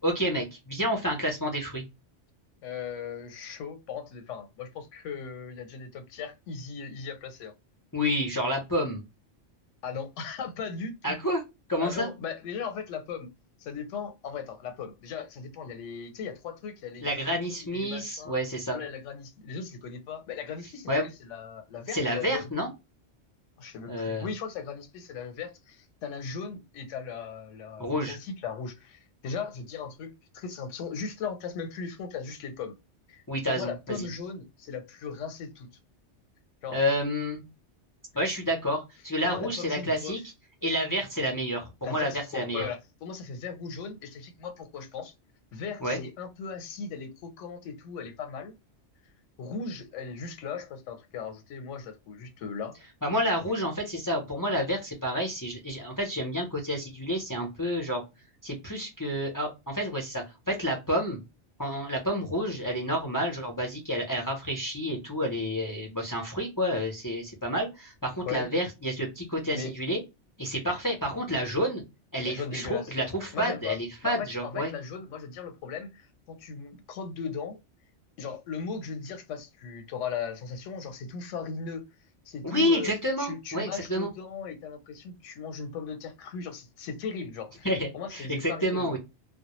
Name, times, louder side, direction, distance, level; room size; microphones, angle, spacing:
voice 1, 0.0-1.8 7.9-9.0 11.0-11.4 11.7-12.1 17.0-18.8 20.9-21.0 21.9-22.7 23.9-24.3 27.8-28.2 33.3-34.1 36.7-37.4 38.1-40.2 40.6-42.6 45.8-46.0 53.0-58.0 58.4-61.2 61.6-70.0 70.4-71.8 72.1-74.7 82.4-84.1 87.6-89.0, equal, 30° left, 0.3 m, -29 dB
voice 2, 2.6-7.5 9.8-11.2 11.8-13.3 13.6-18.4 18.7-22.5 23.6-32.8 33.1-35.7 36.6-36.8 39.2-40.2 41.8-45.1 45.5-48.6 49.4-52.8 68.2-68.5 69.5-69.7 70.7-70.8 71.3-71.4 72.2-72.9 73.3-73.8 74.0-77.6 78.2-81.8 82.3-82.9 83.2-87.7 87.9-89.0, left 6 dB, 90° left, 0.9 m, -38 dB
2.2 x 2.0 x 2.8 m
omnidirectional pair, 1.2 m